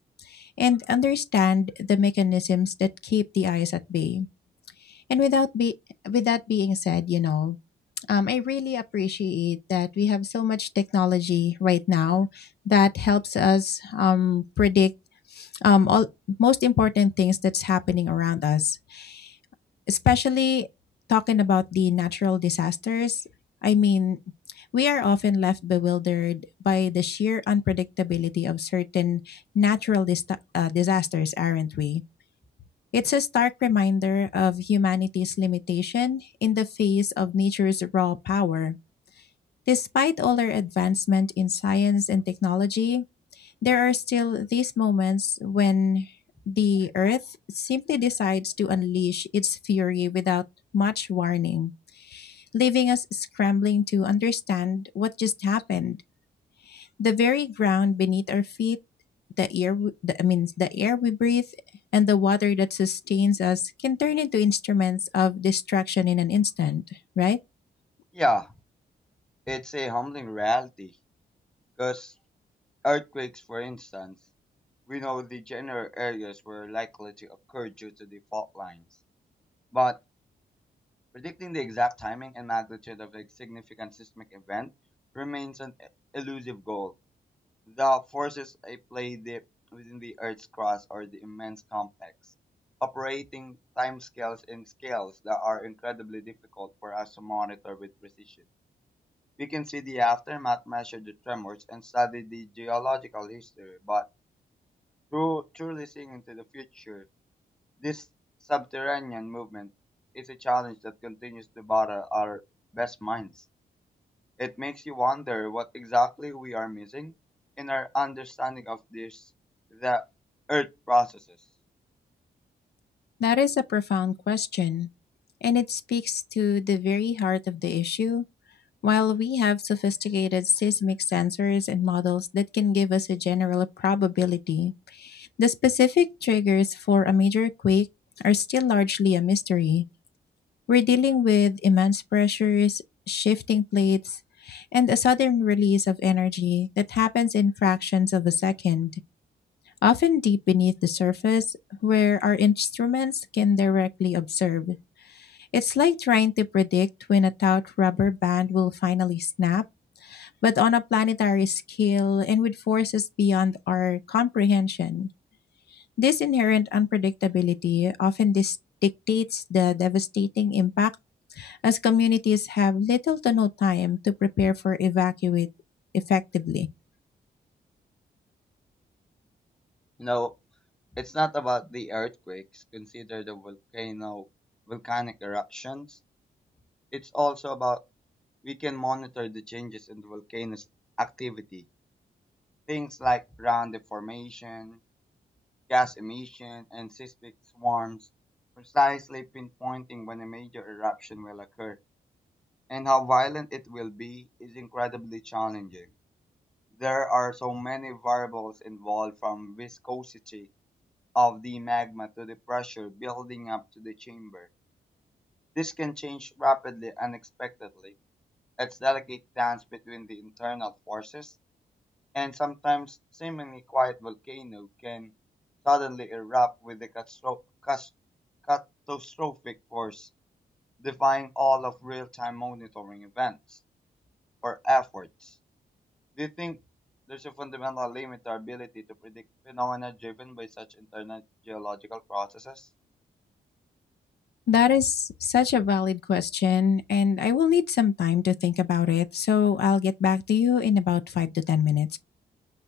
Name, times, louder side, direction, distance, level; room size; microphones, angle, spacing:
voice 1, 0.3-4.3 4.9-5.7 6.0-7.6 8.1-14.9 15.3-16.1 16.4-19.3 19.9-20.7 21.1-23.2 23.6-24.2 24.6-30.2 30.5-32.0 32.9-38.8 39.7-43.0 43.4-46.1 46.5-50.4 50.7-51.7 52.1-56.0 56.7-58.8 59.4-61.4 61.9-66.8 67.2-67.4 123.2-124.9 125.4-128.2 128.8-137.9 138.2-139.8 140.7-148.9 149.8-151.5 151.8-154.8 155.2-155.3 155.5-159.6 160.0-165.1 166.0-168.6 168.8-170.9 171.4-175.5 176.1-176.7 244.5-252.0, left 7 dB, 65° left, 0.5 m, -23 dB
voice 2, 68.1-68.5 69.5-70.9 71.8-72.1 72.8-74.2 74.9-78.8 79.7-80.0 81.1-84.7 85.1-85.9 86.1-86.9 87.7-89.4 89.7-92.1 92.8-97.9 98.3-98.4 99.4-104.1 105.1-107.0 107.8-108.0 108.5-109.7 110.1-112.4 112.7-113.3 114.4-117.1 117.6-119.2 119.7-120.0 120.5-121.2 180.0-180.3 181.0-184.2 184.7-186.0 186.9-187.8 188.4-190.6 191.0-191.6 192.7-194.8 195.7-197.3 197.6-198.0 198.7-201.8 202.7-205.9 206.8-210.5 211.1-214.5 215.6-217.9 218.6-221.3 222.1-225.1 225.6-227.4 227.6-227.9 228.5-228.6 228.9-230.1 230.8-233.6 234.4-235.3 236.2-236.6 237.1-238.7 239.0-242.7, left 1 dB, 5° left, 0.7 m, -31 dB
5.7 x 2.6 x 3.3 m
cardioid pair, 65°, 18 cm